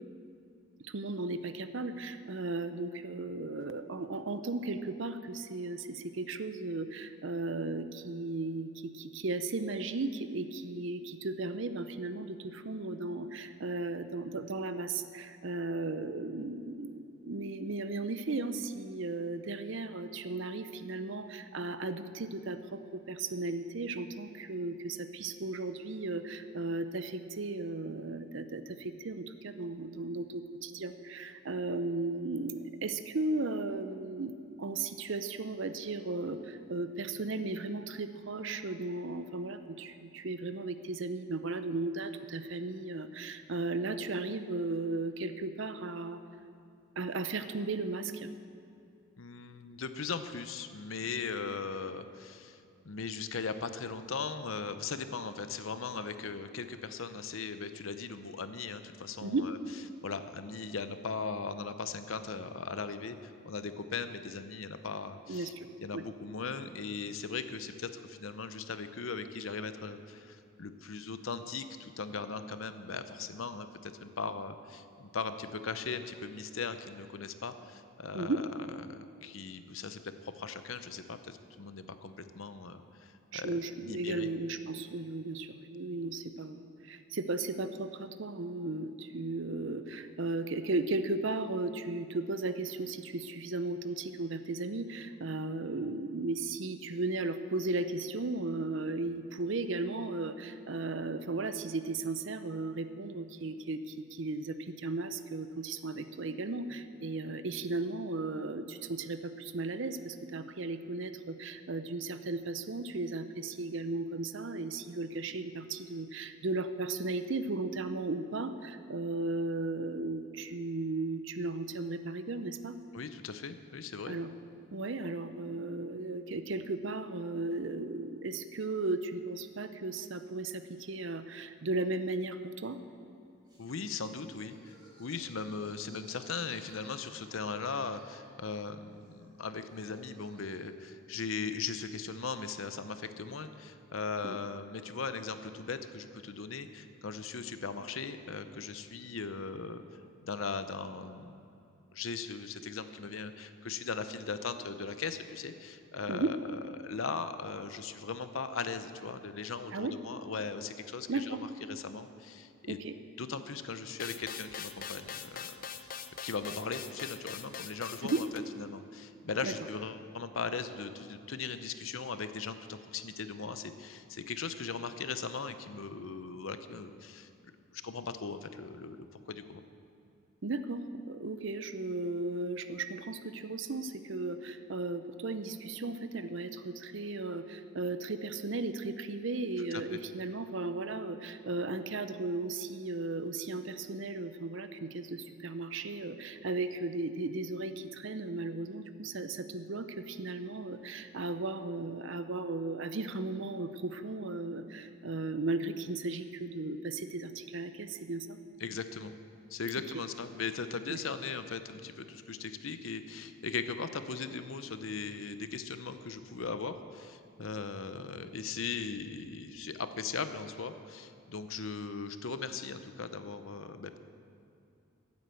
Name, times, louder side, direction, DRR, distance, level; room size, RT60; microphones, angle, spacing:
voice 1, 0.8-46.2 47.0-48.3 59.2-59.5 65.3-66.0 78.1-78.4 83.3-122.8 124.1-124.3 124.7-132.8 144.2-144.4 156.1-156.3 159.7-159.9 161.1-161.4 162.7-162.9 168.0-168.2 169.4-169.5 180.4-208.4 210.9-211.0, right 3 dB, 60° right, 11 dB, 0.7 m, -36 dB
voice 2, 49.2-59.6 60.0-65.5 65.8-78.5 78.8-84.3 122.9-124.2 133.6-134.7 135.0-149.8 150.2-151.4 151.9-162.8 163.2-166.0 166.2-168.3 168.6-177.3 177.7-179.6 189.9-190.0 208.6-209.1 209.5-224.0, left 5 dB, 75° left, 11 dB, 0.7 m, -39 dB
Laughter, 133.4-138.6 138.9-140.8, right 1 dB, 20° right, 3.2 m, -60 dB
sound 1, 164.0-168.4, left 7 dB, 40° left, 0.6 m, -42 dB
14.0 x 8.6 x 7.7 m, 2.5 s
head